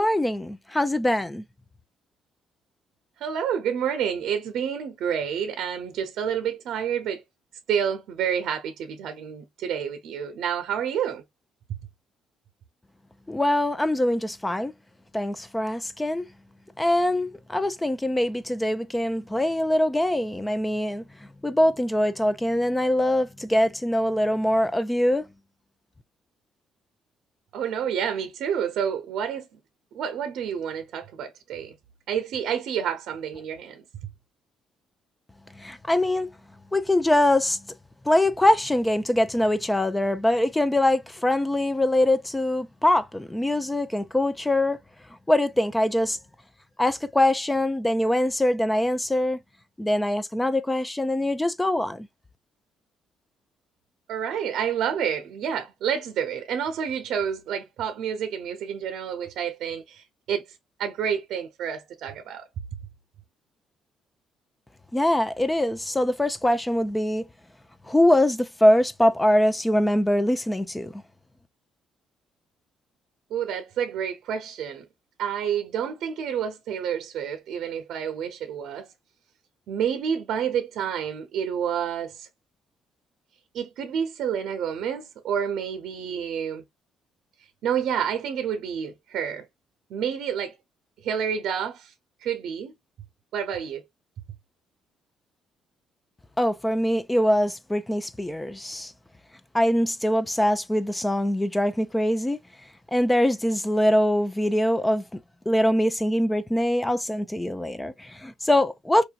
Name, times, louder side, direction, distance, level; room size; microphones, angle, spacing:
voice 1, 0.0-1.4 13.3-14.7 15.1-16.3 16.8-21.0 21.4-25.3 35.6-36.3 36.7-37.6 38.0-44.8 45.3-46.2 46.8-49.4 49.8-52.1 64.9-67.2 67.9-71.0 96.4-98.9 99.5-102.4 102.9-105.2 105.5-109.0, left 1 dB, 10° left, 0.7 m, -23 dB
voice 2, 3.2-7.2 7.7-11.2 27.5-29.5 29.9-31.7 32.1-33.8 54.1-60.4 60.8-62.5 73.3-74.8 75.2-78.9 79.7-82.3 83.5-86.6 87.6-89.5 89.9-90.5 91.0-91.9 92.2-92.7 93.3-93.8, right 8 dB, 75° right, 0.7 m, -29 dB
4.6 x 2.8 x 2.4 m
cardioid pair, 80°, 0 cm